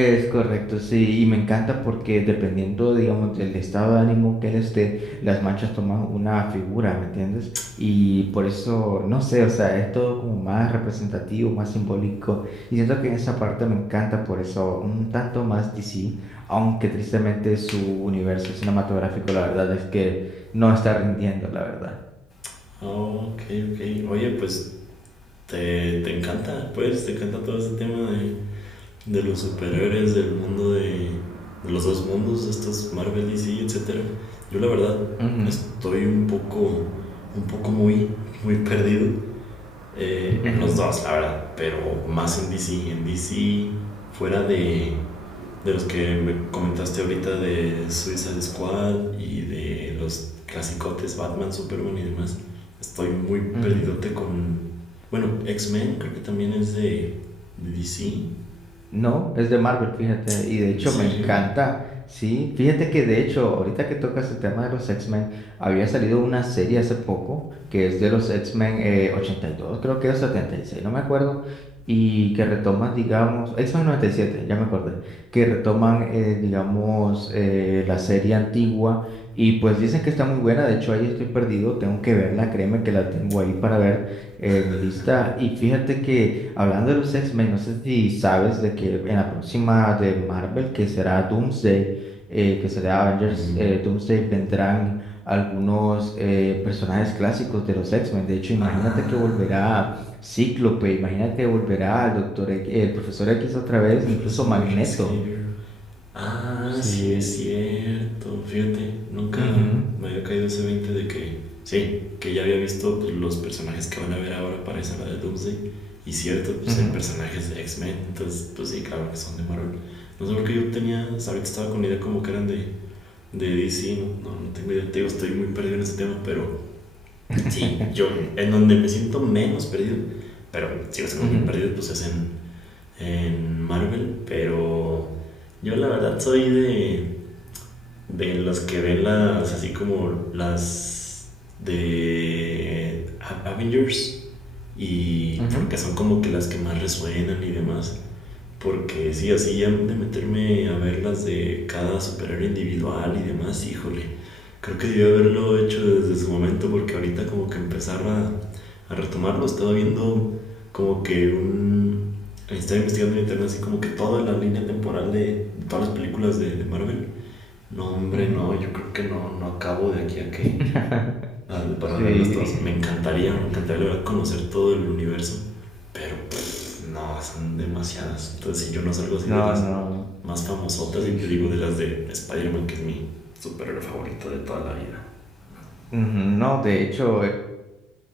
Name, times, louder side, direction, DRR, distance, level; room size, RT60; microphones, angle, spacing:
voice 1, 0.0-7.5 7.8-22.0 29.7-29.8 35.2-35.6 40.3-40.8 53.5-53.9 58.9-67.4 67.7-105.2 106.6-107.4 109.4-109.9 116.7-117.0 127.3-127.6 131.2-131.5 145.4-145.7 168.1-168.4 170.4-171.2 172.0-172.6 178.0-178.1 179.3-180.1 181.0-181.5 185.9-187.3, right 1 dB, ahead, 0 dB, 0.4 m, -22 dB
voice 2, 22.8-24.6 25.5-28.3 28.6-28.7 29.1-31.2 31.6-34.1 34.5-35.0 35.4-36.8 37.3-38.1 38.4-39.1 39.9-43.7 44.1-44.9 45.6-50.2 50.5-52.3 53.0-54.6 55.1-57.1 57.6-58.2 60.3-60.4 60.7-61.4 84.5-85.0 93.2-93.6 98.6-99.9 103.9-105.5 106.1-109.7 110.0-111.4 111.7-115.6 116.1-119.7 120.2-122.7 123.3-126.5 127.5-130.0 130.5-132.2 133.0-135.1 135.6-137.0 138.1-141.2 141.6-144.1 144.8-147.9 148.6-158.3 158.9-160.3 160.7-162.0 162.5-167.0 167.7-170.6 171.5-175.4 175.9-179.6 180.2-183.0 183.4-185.0 185.5-185.6, left 2 dB, 25° left, 1 dB, 1.0 m, -24 dB
sound 1, 29.1-48.6, right 3 dB, 75° right, 0.6 m, -42 dB
4.2 x 3.0 x 3.0 m, 0.95 s
figure-of-eight pair, 55°, 0 cm